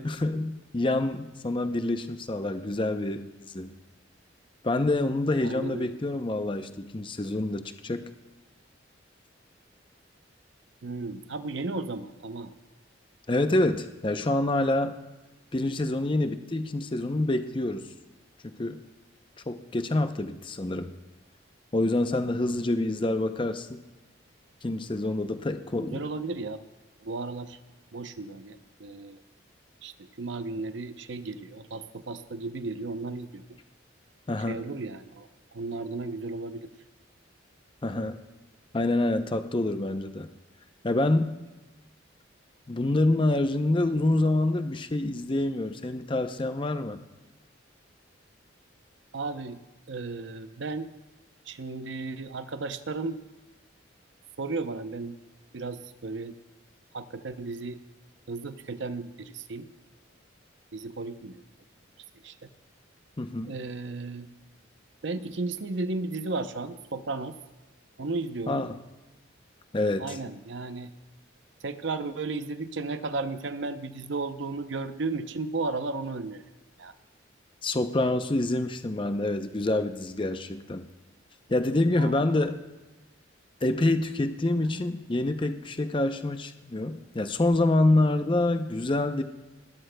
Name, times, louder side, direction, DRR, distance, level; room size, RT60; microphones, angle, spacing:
voice 1, 0.0-3.2 3.5-3.7 4.6-8.0 13.3-15.0 15.5-17.9 18.4-18.8 19.5-20.9 21.7-23.8 24.6-26.1 34.3-34.6 37.8-38.2 38.7-40.3 40.8-41.4 42.7-47.0 63.2-63.5 68.5-68.7 69.7-70.2 77.6-80.9 81.5-82.6 83.6-89.2, left 2 dB, 25° left, 8 dB, 0.6 m, -27 dB
voice 2, 5.4-5.9 10.8-12.5 25.9-26.6 27.0-27.6 27.9-29.2 29.8-33.4 34.5-36.7 49.1-49.6 49.9-50.9 51.5-53.2 54.4-55.2 55.5-56.4 56.9-57.8 58.3-59.7 60.7-61.4 62.2-62.5 63.5-64.3 65.0-67.4 68.0-68.7 70.0-70.9 71.6-76.4 76.8-76.9 82.0-82.3, right 3 dB, 65° right, 10 dB, 0.7 m, -34 dB
29.0 x 12.5 x 2.2 m, 1.1 s
head